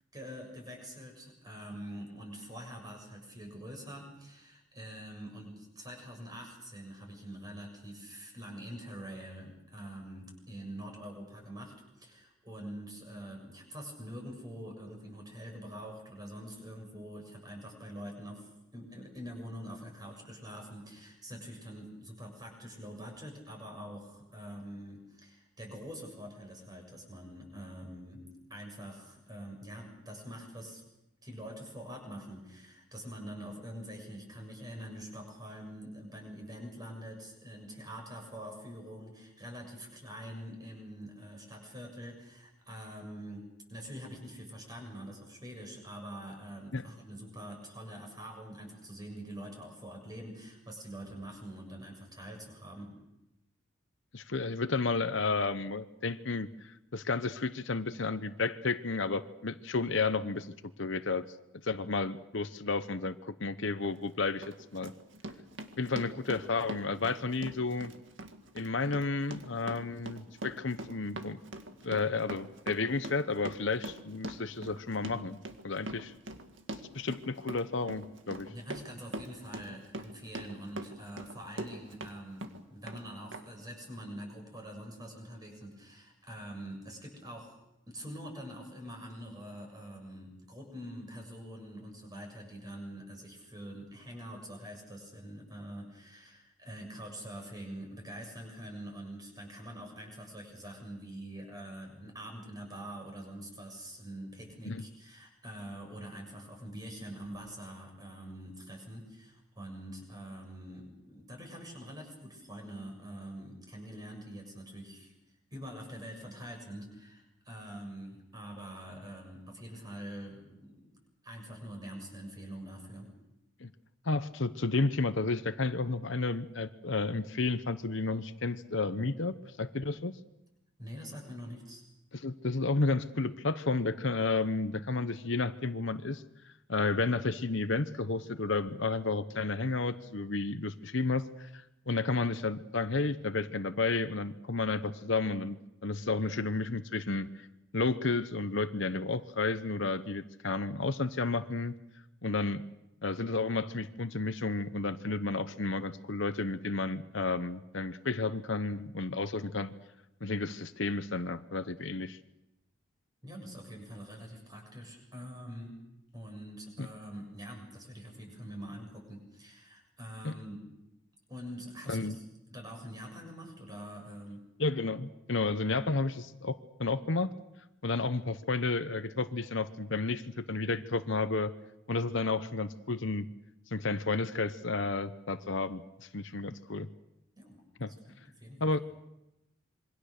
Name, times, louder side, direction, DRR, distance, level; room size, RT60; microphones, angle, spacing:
voice 1, 0.1-28.2 28.5-30.8 31.2-43.4 43.7-52.9 77.0-77.1 78.4-87.5 87.9-115.1 115.5-120.9 121.2-123.1 130.8-131.8 163.2-165.7 166.1-170.6 171.3-172.2 172.5-174.4 187.4-187.6 187.9-188.8, equal, 20° right, 3 dB, 7.1 m, -45 dB
voice 2, 54.1-60.5 60.8-61.2 61.6-64.9 65.8-67.9 68.5-71.4 71.8-75.4 75.6-76.1 76.9-78.5 104.6-104.8 123.6-123.7 124.0-130.1 132.2-145.6 145.8-147.5 147.7-151.7 152.2-152.6 153.0-159.7 160.2-162.2 166.8-166.9 170.2-170.3 171.9-172.2 174.6-177.3 177.8-181.5 181.9-183.3 183.7-186.9 187.8-187.9 188.6-188.8, left 3 dB, 65° left, 11 dB, 0.9 m, -32 dB
Run, 63.8-64.0 64.4-82.1 82.4-83.0 83.3-83.4, right 1 dB, 65° right, 2.1 m, -42 dB
27.0 x 24.0 x 6.7 m, 0.89 s
head